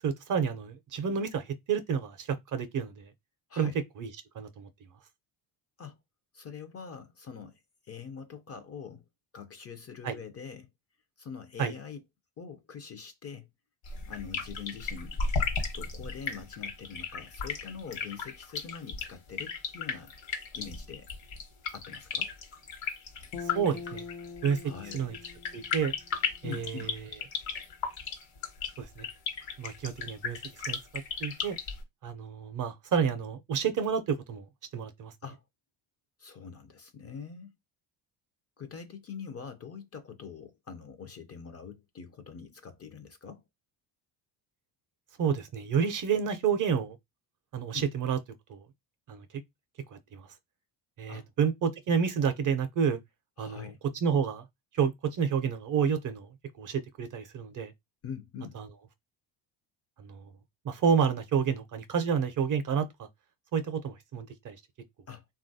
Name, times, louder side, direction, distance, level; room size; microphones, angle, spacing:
voice 1, 0.0-3.1 3.6-3.7 4.0-4.1 4.3-4.7 10.0-10.2 11.6-11.7 23.4-24.0 24.4-24.6 24.9-25.2 25.5-25.9 26.4-27.1 28.8-29.1 29.6-30.4 30.7-31.6 32.0-34.5 34.7-35.1 45.2-47.0 47.5-48.2 48.5-48.6 49.1-49.3 49.9-50.3 51.0-53.0 53.4-54.5 54.7-56.3 56.6-57.7 58.5-58.7 60.0-60.3 60.6-63.1 63.5-64.6, right 7 dB, 40° right, 0.5 m, -29 dB
voice 2, 6.3-9.0 9.3-10.7 11.2-12.0 12.4-13.5 14.1-15.2 15.7-20.1 20.5-21.1 21.7-22.3 24.6-25.0 26.4-26.9 35.2-35.4 36.2-37.5 38.6-43.4 47.7-47.9 51.0-51.3 53.4-53.8 58.0-58.6 65.1-65.2, left 6 dB, 30° left, 0.4 m, -44 dB
sound 1, 13.8-31.8, left 5 dB, 60° left, 1.1 m, -35 dB
sound 2, 23.3-26.7, left 5 dB, 80° left, 0.7 m, -43 dB
3.0 x 2.4 x 2.6 m
supercardioid pair, 85°, 49 cm